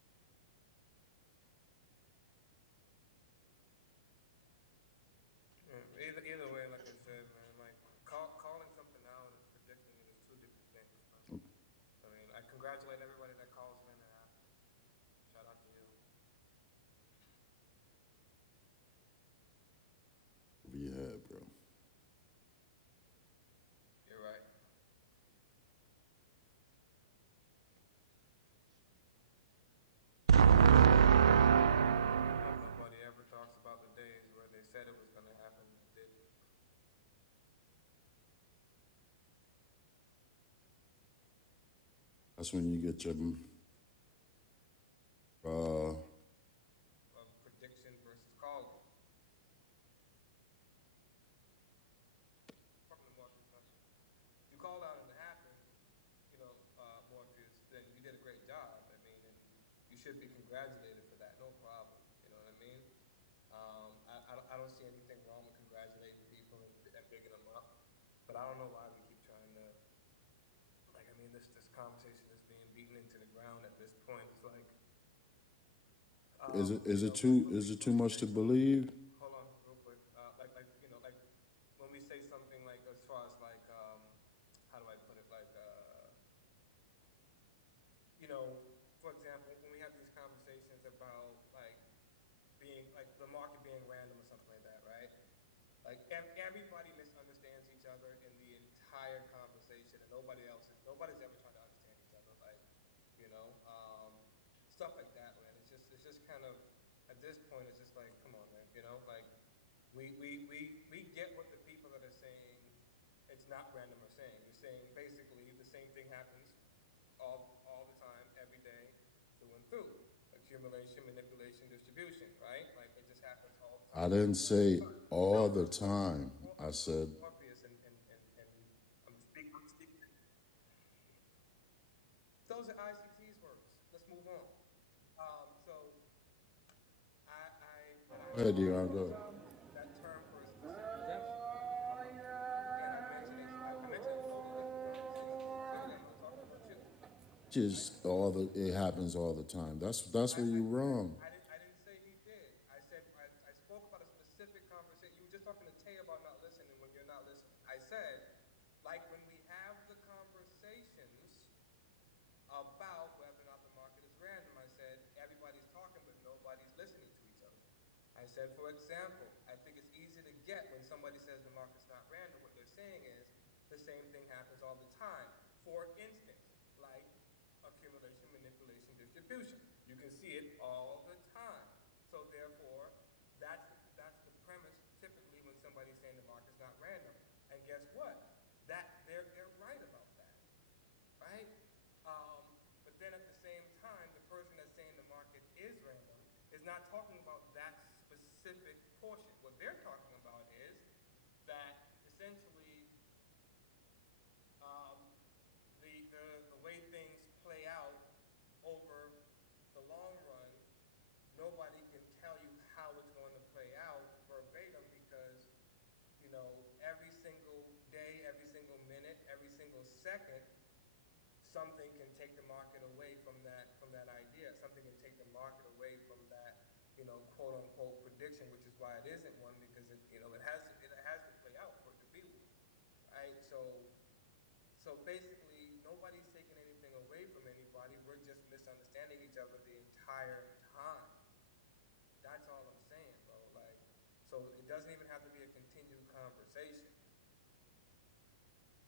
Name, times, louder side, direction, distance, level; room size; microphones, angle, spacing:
voice 1, 5.6-11.2 12.0-14.3 15.3-15.9 17.2-17.4 24.0-24.7 32.2-36.2 47.1-48.7 52.9-53.8 54.5-55.7 56.3-59.5 59.9-62.9 63.5-67.6 68.3-69.8 70.9-74.7 76.3-78.6 79.2-81.2 81.8-84.2 84.7-86.1 88.2-88.6 89.0-91.8 92.4-95.1 95.8-102.6 103.2-104.2 104.5-106.6 107.1-109.2 109.9-112.7 113.3-116.5 117.2-118.9 119.4-119.9 120.3-124.1 124.4-124.5 124.8-124.9 125.3-126.1 126.4-128.7 129.0-130.3 130.7-131.2 132.5-134.5 135.2-135.9 137.3-139.5 139.7-141.3 142.6-146.8 147.7-147.8 150.3-158.2 158.8-161.5 162.5-167.6 168.1-173.3 173.7-175.3 175.6-176.4 176.8-177.0 177.6-179.6 179.9-181.7 182.1-182.9 183.3-187.2 187.5-188.2 188.6-190.3 191.2-191.5 192.0-192.5 192.8-196.2 196.5-200.8 201.4-201.8 202.0-202.9 204.6-205.1 205.7-208.0 208.6-209.1 209.7-210.6 211.3-215.5 216.2-220.4 221.4-226.5 227.0-232.4 233.0-233.9 234.8-241.1 242.2-243.8 244.3-246.9, left 8 dB, 60° left, 4.7 m, -53 dB
voice 2, 20.6-21.5 42.4-43.5 45.4-46.1 76.5-78.9 123.9-124.8 125.1-126.3 126.6-127.2 138.3-139.2 147.5-151.2, left 3 dB, 10° left, 1.1 m, -34 dB
voice 3, 30.3-32.8, right 7 dB, 70° right, 1.3 m, -25 dB
sound 1, 138.1-149.0, right 6 dB, 20° right, 1.2 m, -46 dB
29.0 x 21.0 x 9.8 m
figure-of-eight pair, 105°, 3 cm